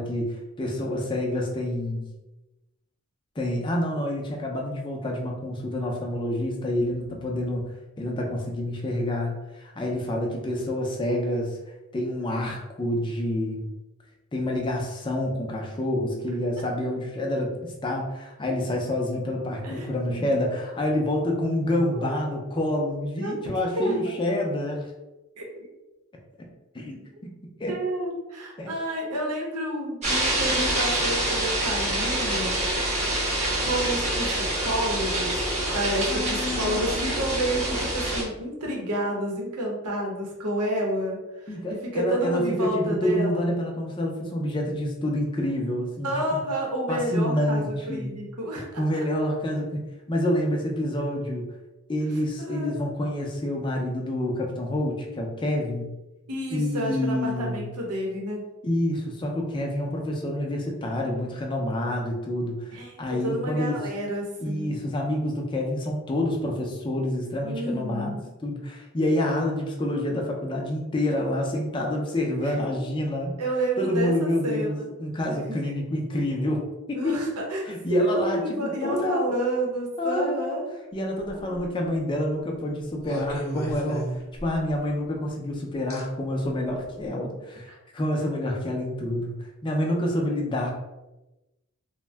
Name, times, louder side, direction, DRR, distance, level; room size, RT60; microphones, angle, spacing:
voice 1, 0.0-2.1 3.4-7.7 8.0-11.6 11.9-13.7 14.3-24.8 26.7-27.3 27.6-27.8 28.6-28.7 36.1-37.1 41.5-46.4 46.9-48.1 48.8-49.8 50.1-51.5 51.9-55.9 56.5-57.7 58.6-63.8 64.4-68.2 68.4-73.4 73.8-76.6 76.9-77.1 77.6-79.2 80.0-80.5 80.9-84.0 84.4-89.4 89.6-90.7, left 1 dB, 20° left, 0 dB, 0.4 m, -28 dB
voice 2, 19.6-20.4 21.9-22.1 23.2-23.9 25.4-25.7 27.7-32.6 33.6-35.4 35.7-43.5 46.0-49.0 52.4-52.9 56.3-58.5 62.7-64.8 67.4-68.3 72.4-72.6 73.4-74.9 75.3-75.7 76.9-80.7 81.3-81.9 87.7-87.8, right 1 dB, 90° right, -1 dB, 0.8 m, -30 dB
sound 1, 30.0-38.2, right 1 dB, 30° right, 0.7 m, -26 dB
sound 2, 81.2-81.6 83.0-84.8 85.9-86.0 86.8-87.0, right 1 dB, 45° left, 0.8 m, -34 dB
2.5 x 2.1 x 3.3 m, 1.0 s
head